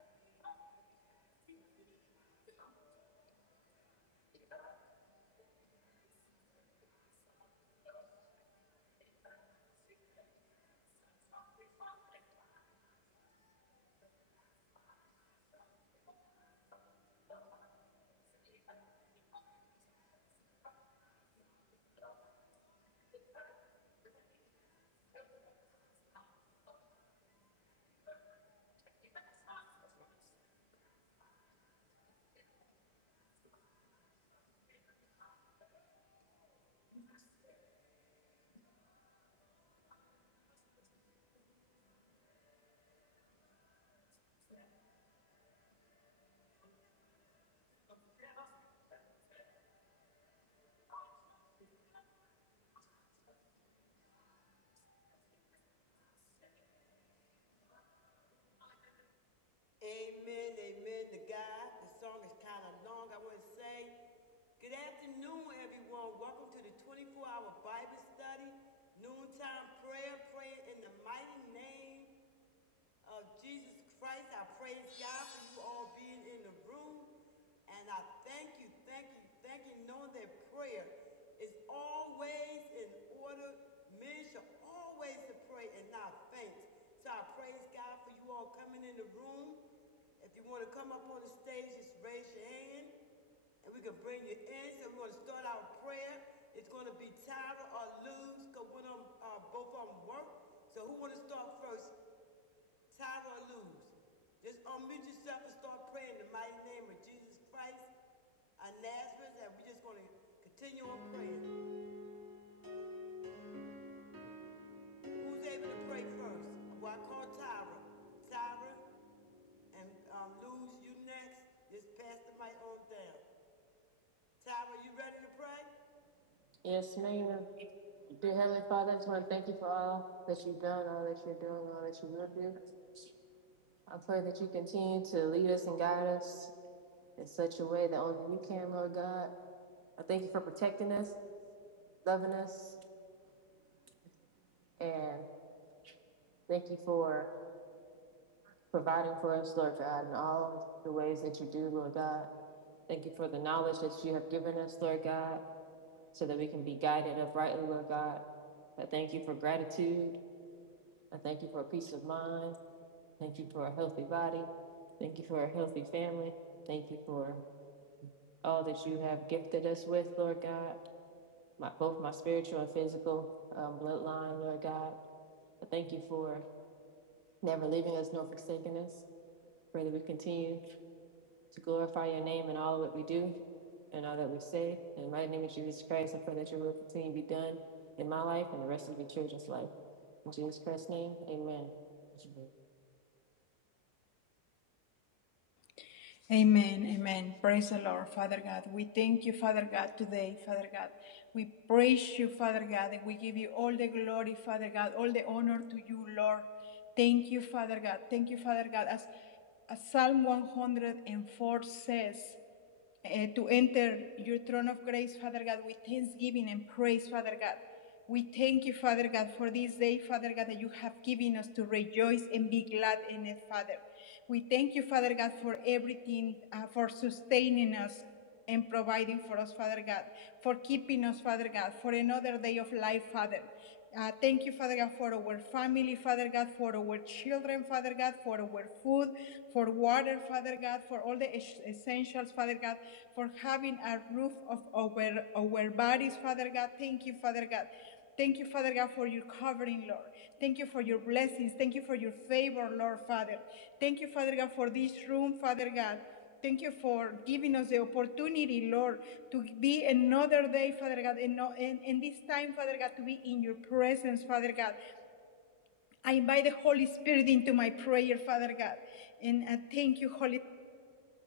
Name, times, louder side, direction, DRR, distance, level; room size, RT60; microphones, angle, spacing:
voice 1, 0.0-44.2 44.5-59.1 59.8-63.9 64.6-68.6 68.9-72.1 73.0-77.1 77.7-80.9 81.4-83.6 83.9-86.6 87.0-89.6 90.2-92.9 93.6-96.2 96.5-100.3 100.7-101.9 102.9-103.9 104.4-107.8 108.6-110.1 110.4-111.4 115.2-117.8 118.3-118.8 119.7-121.4 121.7-123.2 124.4-125.7, left 3 dB, 25° left, 6 dB, 1.1 m, -53 dB
sound 1, 74.9-76.2, left 5 dB, 50° left, 1.3 m, -56 dB
sound 2, 110.8-120.4, left 2 dB, 10° right, 3.5 m, -49 dB
voice 2, 126.6-127.5 128.2-132.6 133.0-133.1 133.9-136.5 137.2-139.3 140.1-141.1 142.0-142.7 144.8-145.3 145.8-145.9 146.5-147.3 148.5-152.3 152.9-155.4 156.1-158.2 158.8-160.1 161.1-162.6 163.2-164.5 165.0-166.3 166.7-167.4 168.0-168.1 168.4-170.8 171.6-173.3 173.5-174.9 175.7-176.4 177.4-178.9 179.7-180.8 181.5-183.4 183.9-187.6 188.0-189.7 190.3-191.7 192.1-192.5, right 6 dB, 60° right, 10 dB, 1.0 m, -36 dB
voice 3, 195.8-206.5 207.0-209.0 209.7-212.2 213.0-217.6 218.1-228.0 228.5-256.0 256.4-264.9 266.0-270.4, left 11 dB, 80° left, 15 dB, 1.3 m, -33 dB
25.0 x 18.0 x 5.8 m, 2.4 s
omnidirectional pair, 2.0 m